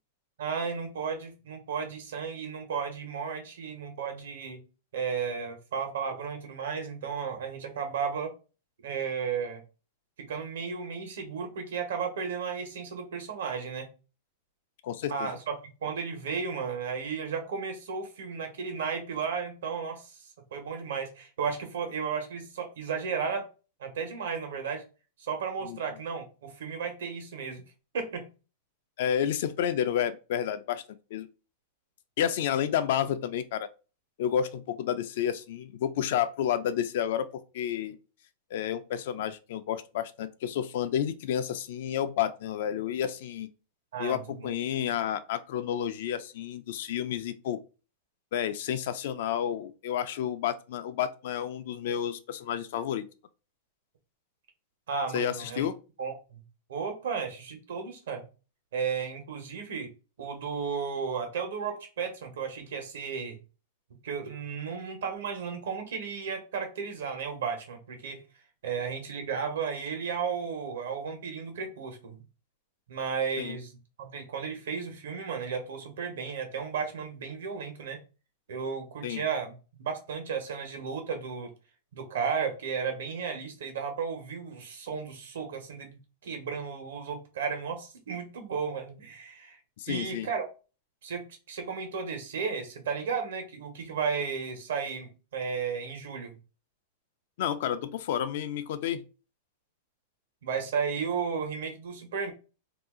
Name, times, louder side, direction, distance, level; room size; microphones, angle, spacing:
voice 1, 0.4-4.6 4.9-8.3 8.8-9.6 10.2-13.9 15.1-15.5 15.8-20.1 20.5-23.5 23.8-24.8 25.2-27.6 27.9-28.3 43.9-44.5 54.9-55.7 56.0-56.4 56.7-58.2 58.7-59.9 60.2-63.4 64.0-68.2 68.6-72.2 72.9-78.0 78.5-81.5 81.9-89.6 89.9-90.4 91.0-96.4 100.4-102.3, right 6 dB, 85° right, 1.1 m, -34 dB
voice 2, 14.8-15.3 25.6-25.8 29.0-30.8 31.1-31.3 32.2-33.7 34.2-38.0 38.5-43.5 44.0-47.6 48.3-53.1 55.1-55.8 73.4-73.6 79.0-79.2 89.8-90.3 97.4-99.0, left 9 dB, 65° left, 0.4 m, -30 dB
2.7 x 2.3 x 3.6 m
supercardioid pair, 150°, 0 cm